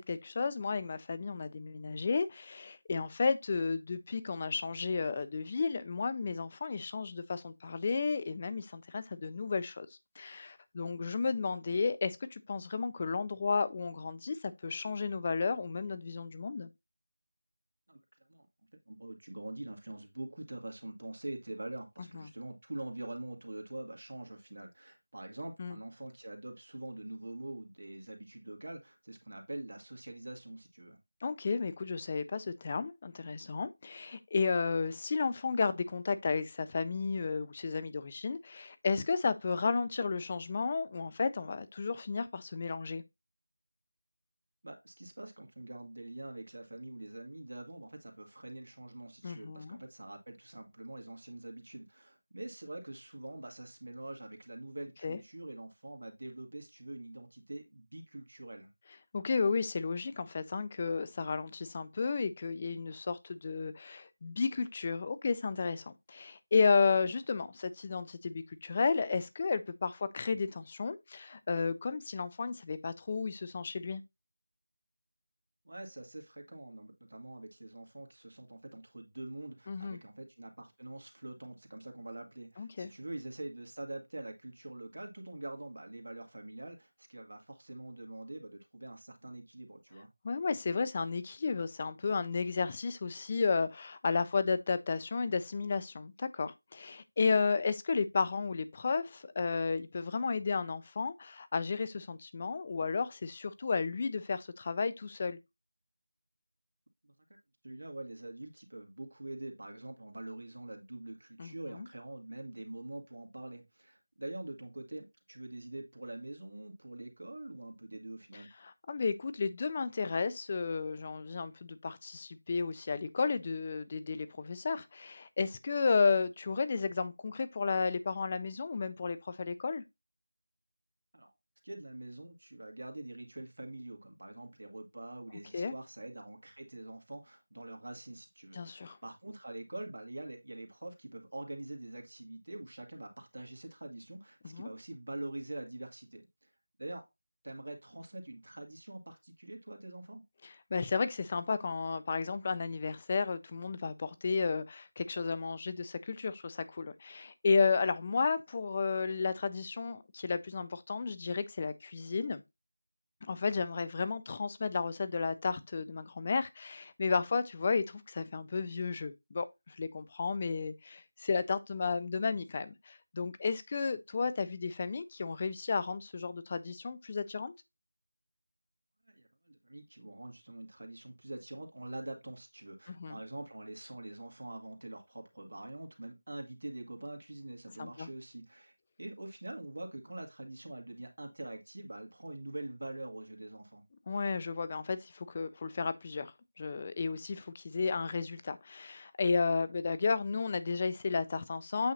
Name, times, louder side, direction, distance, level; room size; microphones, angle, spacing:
voice 1, 0.0-9.9 10.2-16.7 25.6-25.7 31.2-43.0 49.2-49.8 55.0-55.2 59.1-74.0 79.7-80.0 82.6-82.9 90.2-105.4 111.4-111.9 118.9-129.8 135.5-135.7 138.5-139.0 144.4-144.7 150.4-162.4 163.2-177.5 183.0-183.2 187.8-188.1 194.1-201.9, left 4 dB, 15° left, 0.3 m, -33 dB
voice 2, 18.9-31.0 44.6-58.7 75.6-90.1 107.6-118.5 131.1-131.3 131.6-146.5 146.8-147.0 147.4-150.2 179.1-193.8, right 1 dB, 65° right, 2.0 m, -44 dB
8.3 x 2.9 x 4.1 m
figure-of-eight pair, 180°, 0 cm